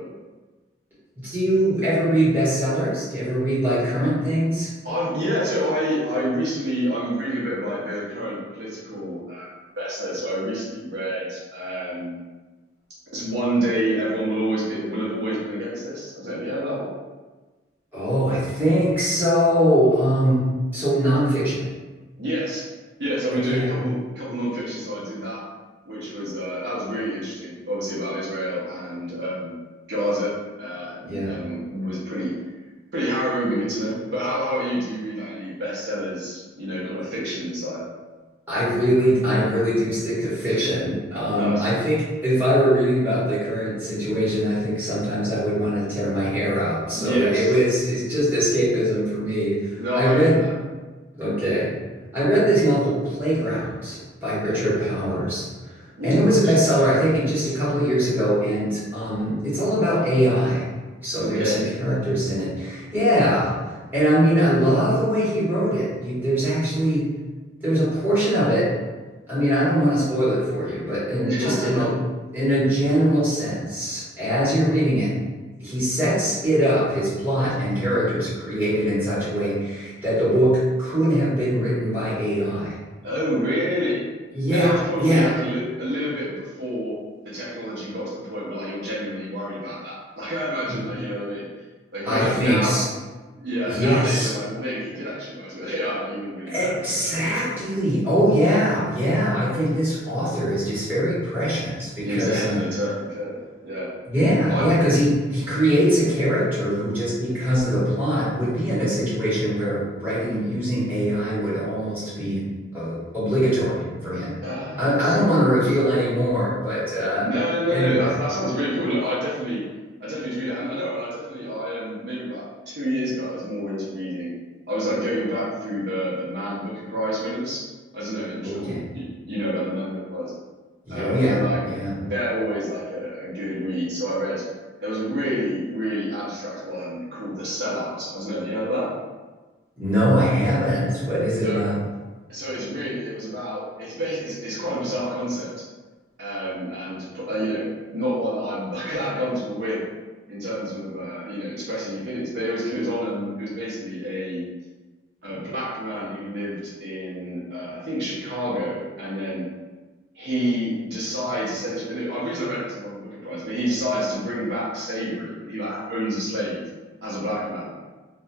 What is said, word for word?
Do you ever read bestsellers? Do you ever read like current things? Um, yeah, so I I recently I'm reading a bit of like the current political um, bestseller. So I recently read um, it's One Day Everyone Will Always Be Will Have Always Been Against This. I don't know if you heard of that one. Oh, I think so. Um, so nonfiction. Yes, yes, I've been doing a Okay. couple couple non-fiction, so I did that, which was uh, that was really interesting. Obviously about Israel and um, Gaza, uh, and Yeah. um, was pretty pretty harrowing, but good to know. But how how about you? Do you read like any bestsellers? You know, on the fiction side? I really, I really do stick to fiction. Um, Nice. I think if I were reading about the current situation, I think sometimes I would want to tear my hair out. So it Yes. was, it's just escapism for me. No, I I get read, that. okay, I read this novel, Playground by Richard Powers, and it was a Nice. bestseller, I think, just a couple of years ago. And um, it's all about A I. So there's some Okay. characters in it. Yeah. And I mean, I love the way he wrote it. You, there's actually, there's a portion of it. I mean, I don't want to spoil it for you, but in just in a in a general sense, as you're reading it, he sets it up, his plot and characters are created in such a way that the book could have been written by A I. Oh, really? So that was Yeah, probably yeah. like a little a little bit before the technology got to the point where like you're genuinely worried about that. Like I imagine, like you know what I mean? Like I now think now s- yeah, nowadays you're yes. like, well, maybe if you did actually write it with A I, like you wouldn't really know. Exactly. Oh yeah, yeah. I think this author is just very prescient He's because ahead of um the turf, clearly. Yeah. yeah, I yeah, because he he creates a character who just because of the plot would be in a situation where writing using A I would almost be uh, obligatory for him. ah, I, I don't want to interesting. reveal any more, but uh, No, no, no. That anyway, that sounds really cool. Look, I definitely, I definitely need to read it. And I know, and I definitely, I um maybe about two years ago, I was more into reading. I was like going back through the the Man Booker Prize winners. I don't know. I'm sure okay, you, you know about the Man Booker Prize. yeah, oh Um, and yeah, like yeah, they're always like a, a good read. So I read there was a really, really abstract one called The Sellout. I don't know. Have you heard of that? no, I haven't. What is it So, about? so it's really, it was about. It's basically, it's, it's quite a bizarre concept um, and uh, you know, not one that I'm that comfortable with in terms of uh, you know expressing your feelings. But it was it was on um it was basically a a black man who lived in uh, I think Chicago, and then he decides essentially. The reason I read it because I won the Booker Prize, but he decides to bring back slavery. He like owns a slave as a black man,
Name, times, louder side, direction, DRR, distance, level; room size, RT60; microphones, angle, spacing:
voice 1, 1.2-4.7 17.9-20.4 20.7-21.7 23.5-23.7 31.0-31.3 38.5-50.4 51.1-51.7 52.1-55.7 56.0-60.7 61.0-63.5 63.9-67.1 67.6-68.7 69.3-71.9 72.3-75.1 75.6-82.7 84.3-85.3 90.7-90.8 92.0-92.9 93.7-94.3 96.5-102.6 104.1-112.5 112.7-114.4 114.8-117.3 117.7-118.1 128.4-128.8 130.9-131.4 131.7-131.9 139.8-141.8, equal, 10° right, -11 dB, 1.1 m, -22 dB
voice 2, 4.8-12.2 13.1-16.9 22.2-22.6 23.0-25.4 25.9-29.6 29.9-30.3 30.6-32.3 32.9-37.8 40.4-40.7 41.3-41.7 46.9-47.5 49.8-50.5 54.4-54.7 56.0-56.5 61.2-61.6 71.2-71.9 83.0-84.0 84.5-87.0 87.2-91.5 91.9-92.7 93.4-97.3 97.8-98.0 102.0-103.4 103.6-103.9 104.5-104.7 114.4-115.7 117.2-119.6 120.0-124.3 124.7-127.6 127.9-130.3 130.9-131.6 132.0-134.4 134.8-138.9 141.4-141.6 142.3-145.5 146.2-149.8 150.3-154.4 155.2-159.5 160.1-166.6 167.0-167.7, equal, 70° right, -7 dB, 0.7 m, -28 dB
2.8 x 2.2 x 2.2 m, 1.3 s
head